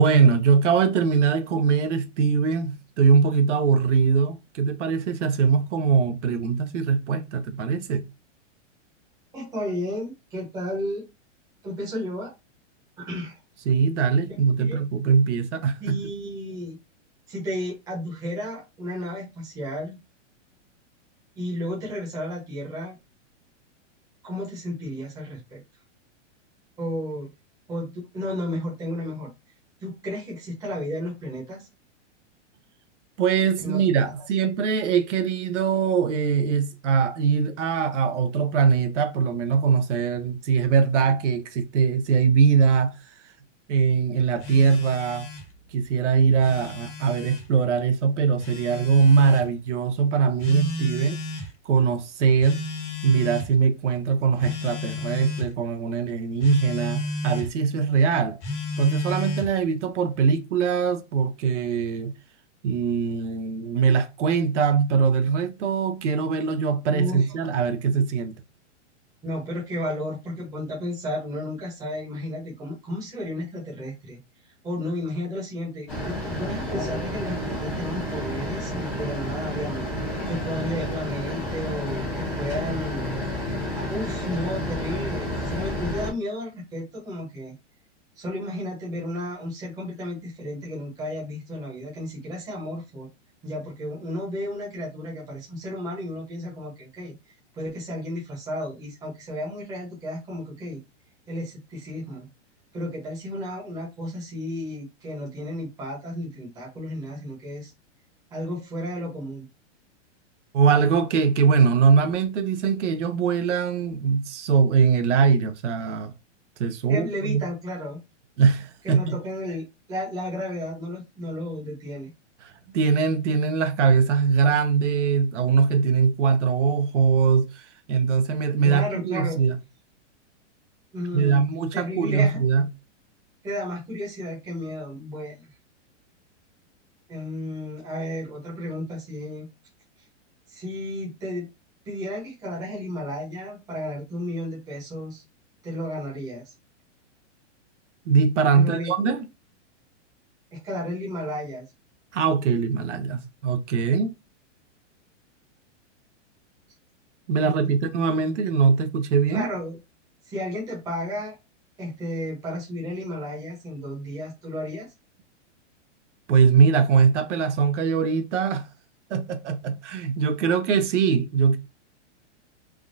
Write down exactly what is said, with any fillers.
Bueno, yo acabo de terminar de comer, Steven. Estoy un poquito aburrido. ¿Qué te parece si hacemos como preguntas y respuestas? ¿Te parece? Está bien, ¿qué tal? Empiezo yo, ¿va? Sí, dale, no te ¿Qué? preocupes, empieza. Si, si te abdujera una nave espacial y luego te regresara a la Tierra, ¿cómo te sentirías al respecto? O, o tú, no, no, mejor, tengo una mejor. ¿Tú crees que exista la vida en los planetas? Pues En otro- mira, siempre he querido eh, es, a ir a, a otro planeta, por lo menos conocer si es verdad que existe, si hay vida en, en la Tierra. Quisiera ir a, a, a ver, explorar eso, pero sería algo maravilloso para mí, Steven, conocer, mirar si me encuentro con los extraterrestres, con algún alienígena, a ver si eso es real, porque solamente las he visto por películas, porque mm, me las cuentan, pero del resto quiero verlo yo Uf, presencial, a ver qué se siente. no, pero qué valor, porque ponte a pensar, uno nunca sabe, imagínate, ¿cómo, cómo se vería un extraterrestre? O no, imagínate lo siguiente, tú te pones a pensar de que los extraterrestres tengan poderes y de la nada, digamos, que puedan leer la mente o que puedan. Uf, no, terrible. Si me, me da miedo al respecto, como que solo imagínate ver una, un ser completamente diferente que nunca hayas visto en la vida, que ni siquiera sea amorfo, ya, porque uno ve una criatura que parece un ser humano y uno piensa como que, ok, puede que sea alguien disfrazado, y aunque se vea muy real, tú quedas como que, ok, el escepticismo. Pero qué tal si es una, una cosa así que no tiene ni patas, ni tentáculos, ni nada, sino que es algo fuera de lo común. O algo que, que, bueno, normalmente dicen que ellos vuelan so- en el aire, o sea, se Eh, suben. Levitan, claro, que no toquen el, la, la gravedad, no lo, no lo detiene. Tienen, tienen las cabezas grandes, a unos que tienen cuatro ojos, entonces me, me da Claro, claro. curiosidad, me da Mm, mucha terrible. curiosidad. Te da más curiosidad que miedo. Bueno, em, a ver, otra pregunta así. Si te pidieran que escalaras el Himalaya para ganarte un millón de pesos, ¿te lo ganarías? ¿Disparante de Tecnología. dónde? Escalar el Himalaya. Ah, ok, el Himalayas, ok. ¿Me la repites nuevamente que no te escuché bien? Claro, si alguien te paga este, para subir el Himalaya en dos días, ¿tú lo harías? Pues mira, con esta pelazón que hay ahorita, yo creo que sí, yo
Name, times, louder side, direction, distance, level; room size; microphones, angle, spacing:
voice 1, 0.0-8.1 13.7-16.0 33.2-43.0 43.7-45.3 45.7-51.2 51.6-52.6 53.0-58.4 58.8-62.1 62.6-68.4 110.5-116.1 116.6-117.5 118.4-119.2 122.4-129.6 131.1-132.7 148.1-149.3 152.1-154.1 157.3-159.5 166.3-168.7 169.1-171.6, right 6 dB, 75° right, 0.7 m, -21 dB
voice 2, 9.3-11.0 11.6-12.3 13.0-13.4 14.6-14.8 15.8-16.8 17.3-20.0 21.4-23.0 24.2-25.6 26.8-27.3 27.7-29.3 29.8-31.7 33.6-34.1 66.9-67.2 69.2-74.2 74.4-83.1 83.7-87.5 88.2-93.1 93.4-97.1 97.5-100.8 101.3-102.3 102.7-107.7 108.3-109.5 116.9-118.0 118.8-122.1 128.6-129.4 130.9-131.4 131.7-132.4 133.4-135.5 137.1-139.5 140.5-141.5 141.8-145.2 145.6-146.5 148.5-148.9 150.5-151.6 157.4-157.7 159.3-159.8 160.3-161.3 161.8-164.9, left 1 dB, 10° right, 0.8 m, -33 dB
Telephone, 44.4-45.5 46.2-47.5 48.4-49.5 50.4-51.5 52.4-53.5 54.4-55.5 56.4-57.5 58.4-59.6, left 2 dB, 65° left, 1.4 m, -32 dB
sound 1, 75.9-86.1, left 1 dB, 5° left, 0.4 m, -30 dB
3.6 x 2.3 x 2.5 m
supercardioid pair, 165°, 36 cm